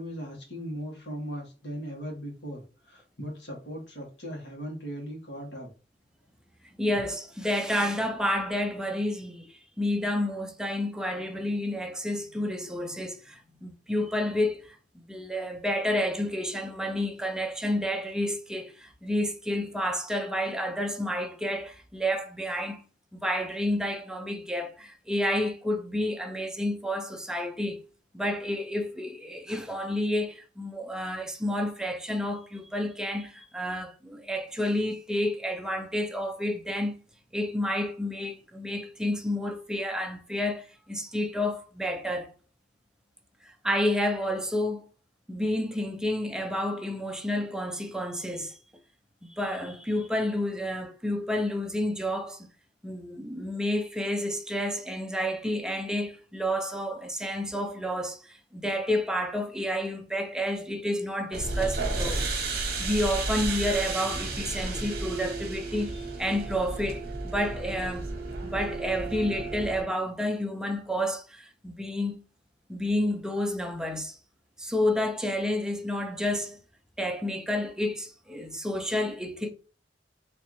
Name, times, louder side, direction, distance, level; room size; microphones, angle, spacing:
voice 1, 0.0-5.7, equal, 70° left, 1.8 m, -38 dB
voice 2, 6.8-14.8 15.1-22.8 23.1-27.8 28.1-37.0 37.3-42.3 43.4-44.9 45.3-48.6 49.3-52.5 52.8-62.3 62.8-68.1 68.4-72.2 72.7-74.2 74.6-76.6 77.0-79.5, left 1 dB, 5° right, 0.6 m, -30 dB
sound 1, 61.3-69.8, right 3 dB, 55° right, 0.9 m, -32 dB
3.9 x 3.2 x 3.1 m
head